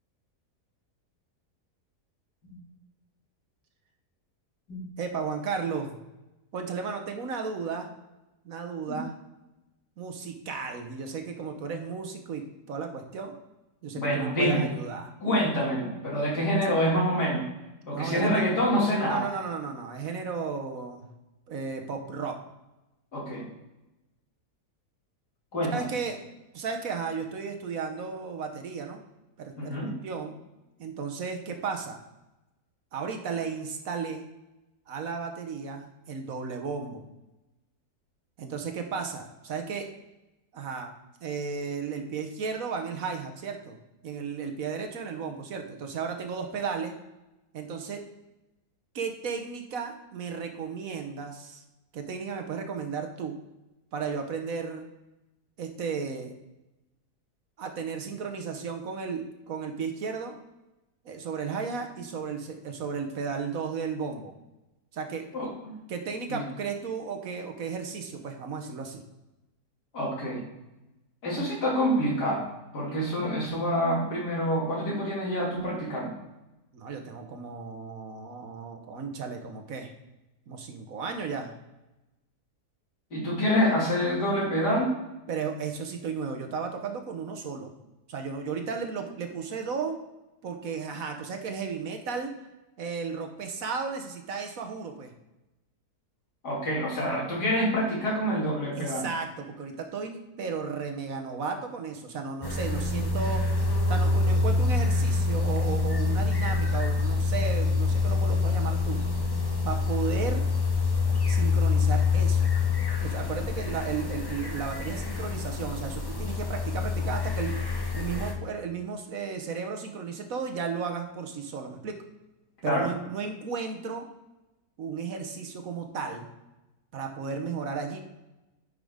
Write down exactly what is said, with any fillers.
Epa, Juan Carlos, cónchale, mano, tengo una duda, una duda musical. Y yo sé que como tú eres músico y toda la cuestión, yo sé que tú me Bueno, puedes dime, ayudar. cuéntame, pero ¿de qué género es más o menos? Porque No, si es de género, reggaetón no sé no, no, no, nada. no, no, no, es género eh, pop rock. Ok, Sabes cuéntame. que, sabes que, ajá, yo estoy estudiando batería, ¿no? Per- Ujú. percusión. Entonces, ¿qué pasa? Ahorita le instalé a la batería el doble bombo. Entonces, ¿qué pasa? ¿Sabes qué? Ajá, eh, el, el pie izquierdo va en el hi-hat, ¿cierto? Y en el, el pie derecho en el bombo, ¿cierto? Entonces ahora tengo dos pedales. Entonces, ¿qué técnica me recomiendas? ¿Qué técnica me puedes recomendar tú para yo aprender este, a tener sincronización con el, con el pie izquierdo eh, sobre el hi-hat y sobre el, se- eh, sobre el pedal dos del bombo? O sea, ¿qué, Oh, qué técnica bien, crees tú o qué, o qué ejercicio? Pues vamos a decirlo así. ok. Eso sí está complicado, porque eso, eso va primero. ¿Cuánto tiempo tienes ya tú practicando? No, yo tengo como, cónchale, como qué, como cinco años ya. Y tú quieres hacer doble pedal, Pero eso sí estoy nuevo. Yo estaba tocando con uno solo. O sea, yo, yo ahorita le, lo- le puse dos porque, ajá, tú sabes que el heavy metal, el rock pesado necesita eso a juro, pues. ok, o sea, tú quieres practicar con el doble pedal. Exacto, porque ahorita estoy, pero re mega novato con eso. O sea, no, no sé, no siento, o sea, no, no encuentro un ejercicio o, o- o una dinámica, o no sé, no sé cómo lo puedes llamar tú, para poder sincronizar eso. O sea, acuérdate que la, el- el- el- la batería es sincronización, o sea, eso tú tienes que practicar, practicar hasta que el, el mismo, cuer- el mismo eh, cerebro sincronice todo y ya lo hagas por sí solo, ¿me explico? Pero no, Claro. en- no encuentro un ejercicio como tal para poder mejorar allí.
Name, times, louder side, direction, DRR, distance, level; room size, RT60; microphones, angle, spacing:
voice 1, 5.0-6.0 6.5-7.9 8.4-9.1 10.0-13.4 13.8-15.1 17.9-18.4 19.1-21.1 21.5-22.4 25.7-26.2 26.5-29.0 29.4-30.4 30.8-32.0 32.9-34.3 34.9-37.1 38.4-39.9 40.5-40.9 41.2-43.8 44.0-47.0 47.5-48.0 48.9-51.6 51.9-53.4 53.9-54.9 55.6-56.3 57.6-60.4 61.0-64.3 64.9-65.3 65.9-69.0 76.7-79.9 80.5-81.5 85.3-87.7 88.1-90.0 90.4-92.3 92.8-95.1 98.7-103.4 103.9-109.0 109.6-110.4 111.3-112.5 113.0-117.5 117.9-122.0 122.6-124.1 124.8-126.3 126.9-128.0, right 5 dB, 60° right, 4 dB, 1.2 m, -34 dB
voice 2, 13.9-14.6 15.2-17.4 17.9-19.2 23.1-23.5 25.5-25.7 29.6-29.9 65.3-65.8 66.3-66.4 69.9-70.4 71.2-72.5 72.7-76.1 83.1-84.9 96.4-99.1 122.6-122.8, equal, 75° left, -4 dB, 2.9 m, -27 dB
sound 1, 102.4-118.3, left 3 dB, 20° left, 0.7 m, -26 dB
9.6 x 5.3 x 3.5 m, 0.99 s
omnidirectional pair, 1.7 m